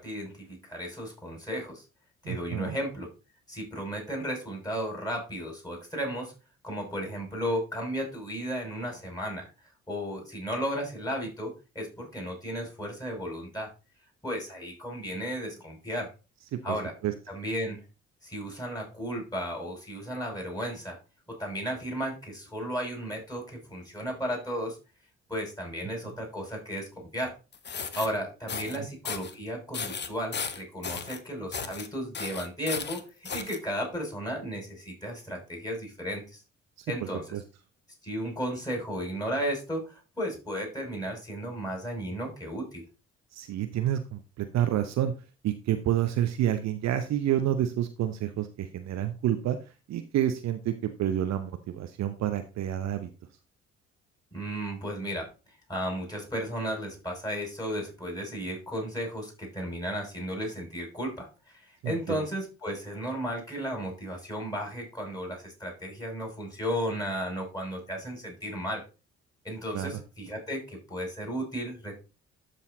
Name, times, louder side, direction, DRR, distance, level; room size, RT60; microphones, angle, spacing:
voice 1, 0.0-1.8 2.2-3.1 3.5-6.3 6.6-9.5 9.9-13.7 14.2-16.1 16.6-16.9 17.3-17.8 18.2-21.0 21.3-24.8 25.3-27.3 27.9-36.4 36.9-37.4 38.0-42.8 54.3-55.3 55.7-68.8 69.4-72.0, equal, 10° left, 0 dB, 5.8 m, -34 dB
voice 2, 2.3-2.8 16.5-16.8 17.0-17.1 28.7-28.9 37.3-37.4 43.3-45.1 45.4-49.6 49.9-53.1 61.8-62.2 69.7-69.9, right 11 dB, 50° right, 8 dB, 0.8 m, -29 dB
sound 1, 27.5-28.1 28.5-28.8 29.1-29.4 29.7-31.2 31.5-31.9 32.1-33.6, left 6 dB, 30° left, 1.1 m, -35 dB
12.5 x 4.2 x 3.9 m, 0.30 s
figure-of-eight pair, 45°, 35 cm